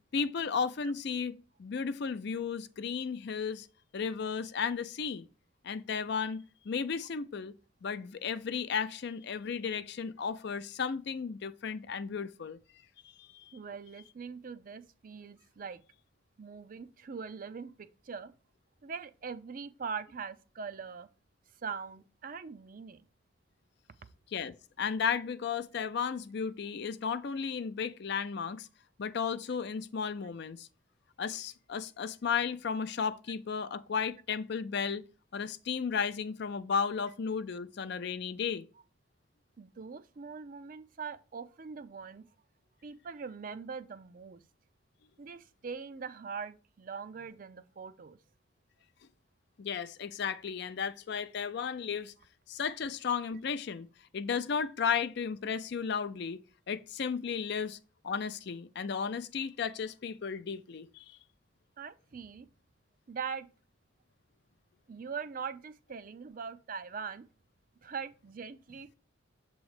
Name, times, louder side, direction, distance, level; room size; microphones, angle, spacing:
voice 1, 0.1-1.3 1.6-3.7 3.9-5.3 5.6-7.5 7.8-12.6 13.2-13.5 24.3-28.7 29.0-30.7 31.2-35.0 35.3-38.6 49.6-52.1 52.5-53.9 54.1-56.4 56.7-57.8 58.0-61.2, left 6 dB, 55° left, 0.4 m, -34 dB
voice 2, 13.5-15.8 16.4-18.3 18.8-21.1 21.6-23.0 39.6-42.2 42.8-44.4 45.2-48.2 61.8-62.5 63.1-63.5 64.9-67.2 67.8-68.9, right 5 dB, 45° right, 0.4 m, -42 dB
7.1 x 3.1 x 4.8 m
head